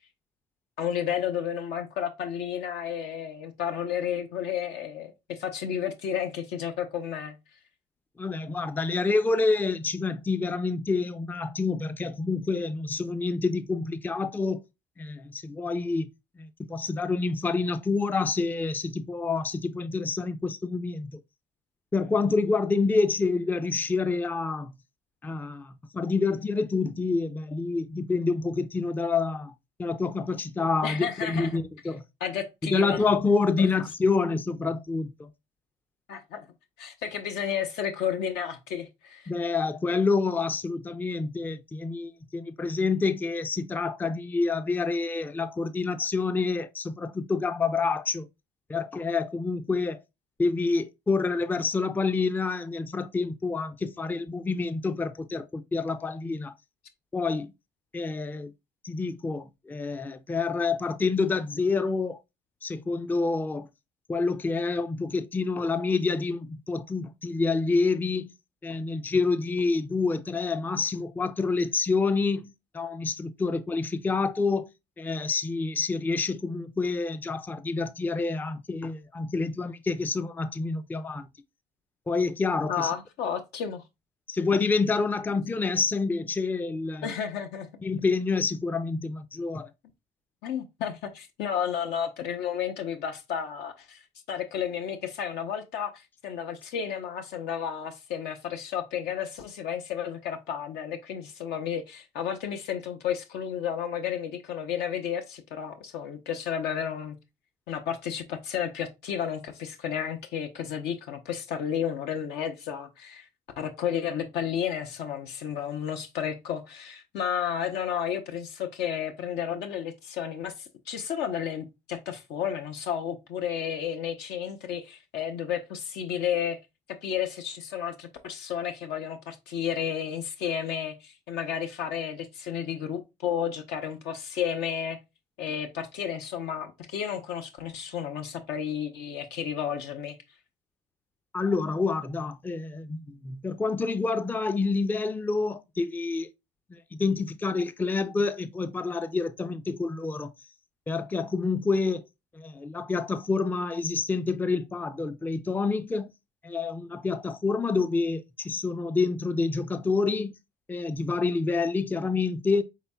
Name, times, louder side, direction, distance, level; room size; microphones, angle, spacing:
voice 1, 0.8-7.4 30.8-31.6 32.2-33.0 33.6-33.7 36.1-36.5 36.8-39.3 82.7-83.8 87.0-87.7 90.4-94.0 94.3-107.2 107.7-113.3 113.6-126.6 126.9-135.0 135.4-140.2, left 8 dB, 80° left, 0.7 m, -32 dB
voice 2, 8.2-14.6 15.0-16.1 16.4-21.2 21.9-24.8 25.2-29.5 29.8-32.0 32.7-35.3 39.3-48.3 48.7-50.0 50.4-56.5 57.1-57.5 57.9-58.5 58.8-62.2 62.6-63.7 64.1-68.3 68.6-74.7 75.0-81.3 82.1-82.9 84.3-87.1 87.8-89.7 141.3-146.3 146.7-150.3 150.9-152.0 152.3-156.1 156.4-160.4 160.7-162.6, left 4 dB, 10° left, 0.3 m, -28 dB
5.7 x 3.6 x 2.2 m
cardioid pair, 110°, 17 cm